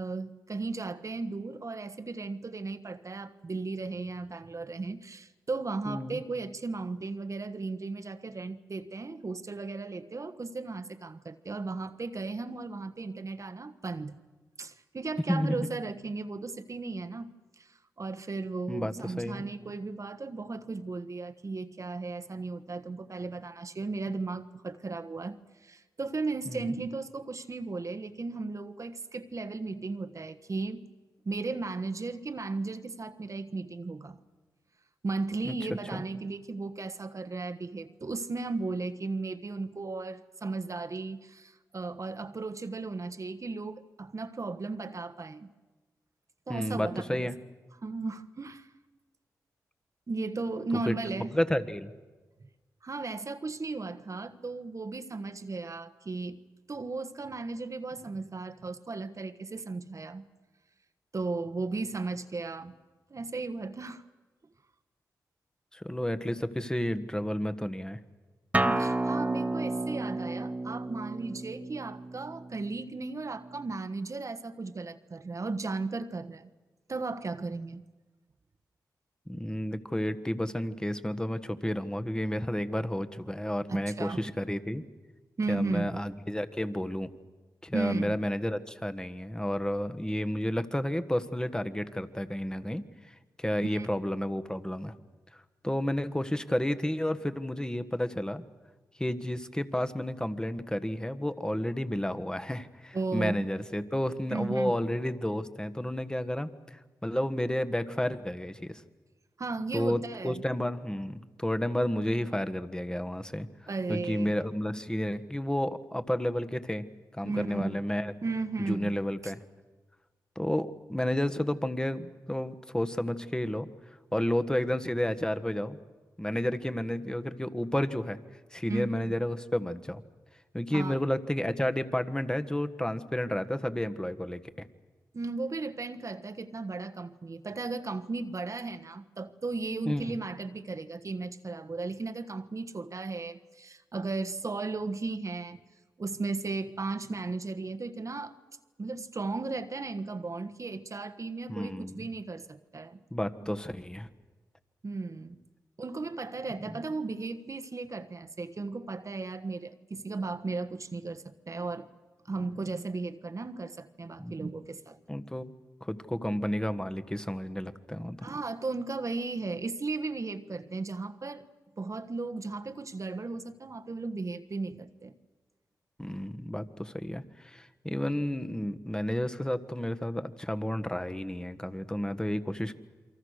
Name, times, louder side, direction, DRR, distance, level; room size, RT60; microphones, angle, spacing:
voice 1, 0.0-14.2 14.6-17.3 17.6-30.8 31.2-34.2 35.0-45.5 46.5-47.3 47.8-48.7 50.1-51.3 52.8-56.4 56.7-60.3 61.1-62.8 63.1-64.0 66.2-66.3 68.5-76.5 76.9-77.8 83.7-84.3 85.4-86.0 87.7-88.2 93.6-93.9 102.9-103.5 104.3-104.8 109.4-110.4 113.7-114.3 117.2-117.9 118.2-119.3 128.7-129.2 130.7-131.0 135.1-145.6 146.0-148.4 148.8-153.0 153.4-153.5 154.8-155.4 155.8-161.9 162.3-165.0 168.2-171.4 171.8-175.1, right 3 dB, 45° right, 11 dB, 1.4 m, -35 dB
voice 2, 5.8-6.2 15.3-15.7 18.7-19.4 26.5-26.7 35.4-35.5 35.9-36.0 46.5-47.3 50.9-51.0 51.3-51.9 65.7-68.0 79.3-84.8 85.5-87.1 87.6-94.9 95.3-98.4 99.0-108.8 109.7-113.5 113.9-116.8 117.1-118.1 118.6-119.4 120.3-123.7 124.1-125.8 126.2-128.2 128.5-130.0 130.5-134.4 139.8-140.2 151.5-152.1 153.1-154.1 156.6-156.7 164.2-164.3 165.1-165.5 165.8-168.3 176.0-182.7, left 1 dB, 10° left, 9 dB, 1.5 m, -31 dB
Acoustic guitar, 68.5-73.7, right 2 dB, 20° right, 1.0 m, -32 dB
28.5 x 23.5 x 6.6 m, 1.3 s
cardioid pair, 55°, 7 cm